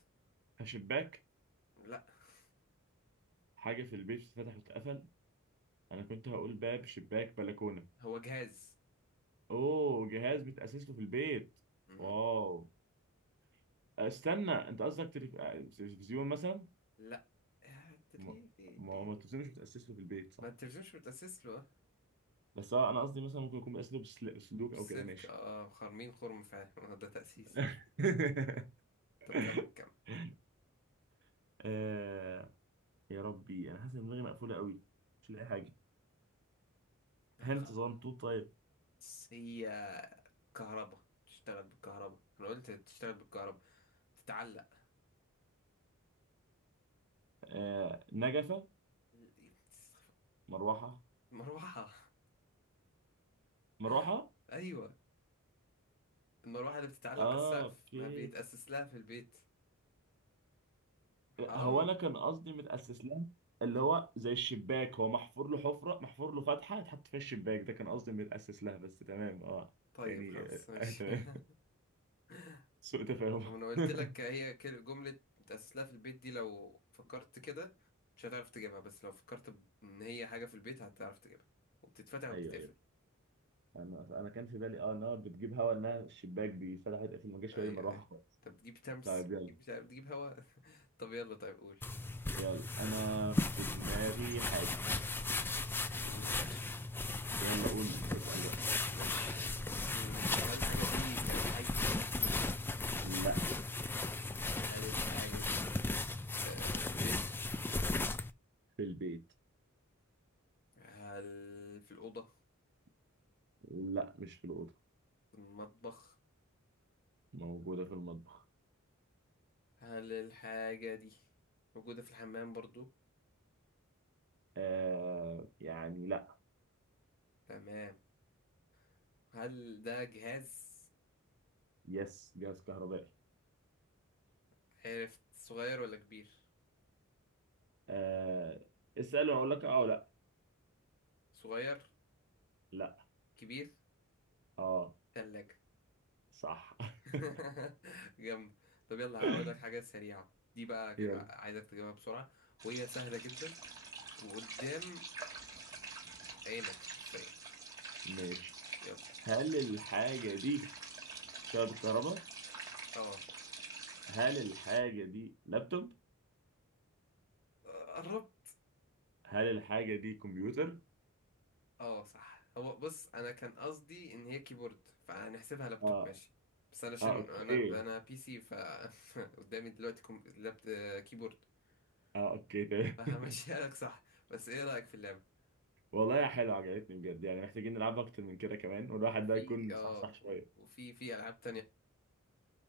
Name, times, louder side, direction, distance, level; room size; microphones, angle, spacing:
voice 1, 0.6-1.1 3.6-5.0 5.9-7.8 9.5-11.5 12.0-12.7 14.0-16.7 18.2-18.3 18.8-20.3 22.6-25.3 27.5-28.7 29.3-29.7 30.1-30.3 31.6-32.5 33.1-34.8 35.3-35.7 37.4-38.5 47.5-48.6 50.5-51.0 53.8-54.3 57.2-58.3 61.4-63.3 63.6-69.7 70.1-71.2 72.8-74.1 82.3-82.7 83.7-88.2 89.1-89.5 92.4-94.7 97.4-98.6 103.0-103.5 108.8-109.2 113.7-114.7 117.3-118.4 124.6-126.3 131.9-133.1 137.9-138.7 139.0-140.0 142.7-143.0 144.6-144.9 146.4-147.3 149.2-149.5 151.0-151.2 158.0-158.5 159.2-160.7 161.5-162.2 164.1-165.9 169.2-170.8 175.8-176.1 177.0-177.8 182.1-183.4 185.9-190.4, right 4 dB, 55° right, 0.9 m, -37 dB
voice 2, 1.8-2.4 8.0-8.7 11.9-12.1 17.0-17.2 17.6-19.1 20.4-21.6 24.8-27.5 29.3-29.6 37.4-37.7 39.0-40.1 40.5-41.0 41.3-43.8 44.3-44.8 49.1-50.1 51.3-52.1 53.8-54.1 54.5-54.9 56.4-57.7 57.9-59.2 61.4-61.9 70.0-71.4 72.3-72.6 73.4-75.1 75.5-76.7 77.1-77.7 78.2-81.4 81.9-82.6 87.5-88.0 88.4-89.1 89.7-91.8 95.6-96.7 98.9-99.4 99.8-101.8 104.6-105.6 106.4-107.3 110.8-112.3 115.3-116.1 119.8-121.2 121.7-122.9 127.5-128.0 129.3-130.6 134.8-136.4 141.3-141.8 143.4-143.7 145.1-145.4 147.0-150.2 150.5-153.6 154.2-155.0 156.4-157.3 158.8-159.0 162.9-163.2 167.6-168.2 171.8-176.2 176.7-181.3 183.0-185.2 189.3-190.3 190.6-191.6, left 3 dB, 45° left, 1.4 m, -45 dB
sound 1, 91.8-108.3, left 2 dB, 10° left, 0.3 m, -36 dB
sound 2, 152.6-164.8, right 4 dB, 15° right, 1.1 m, -47 dB
5.1 x 3.5 x 5.4 m
head